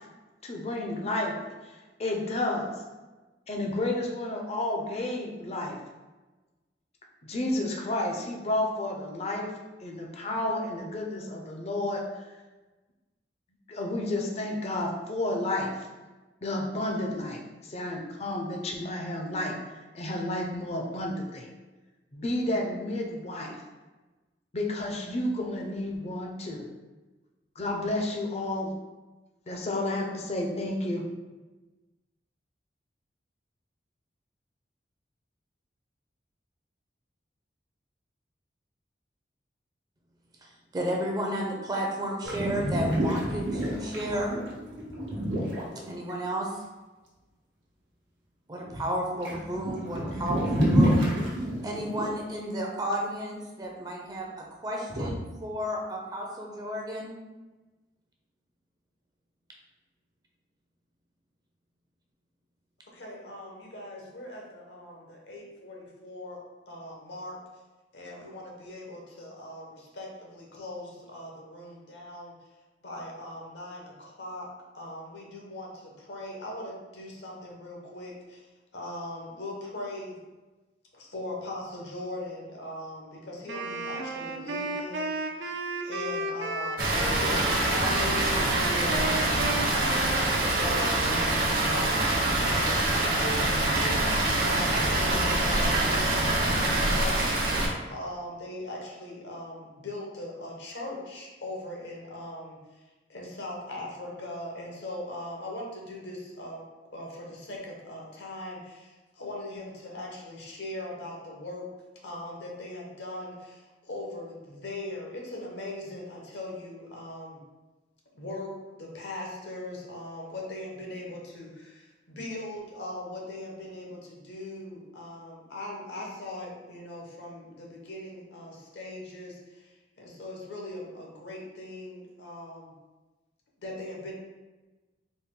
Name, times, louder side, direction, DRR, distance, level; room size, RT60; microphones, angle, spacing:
voice 1, 0.4-1.3 1.6-2.7 3.5-5.8 7.2-9.5 9.8-12.0 13.7-15.9 16.4-21.5 22.1-23.6 24.5-26.6 27.6-28.7 29.5-31.0, left 1 dB, 35° left, 0 dB, 0.5 m, -31 dB
voice 2, 40.4-44.3 45.9-46.5 48.5-51.1 51.6-57.2, right 1 dB, 20° right, -1 dB, 0.5 m, -32 dB
sound 1, 42.2-46.1 48.7-48.9 49.1-52.1 54.9-55.1, equal, 90° right, 1.0 m, -28 dB
voice 3, 62.9-67.4 67.9-72.4 72.8-74.5 74.7-78.5 78.7-80.2 80.9-85.4 85.8-91.0 91.6-94.1 94.4-97.5 97.9-111.7 112.0-117.4 118.1-132.7 133.6-134.1, left 1 dB, 70° left, -1 dB, 0.9 m, -40 dB
Wind instrument woodwind instrument, 83.5-91.9, right 2 dB, 75° right, 0.4 m, -34 dB
Water, 86.8-97.7, right 1 dB, 55° right, 0.8 m, -25 dB
4.1 x 2.1 x 3.7 m, 1.2 s
head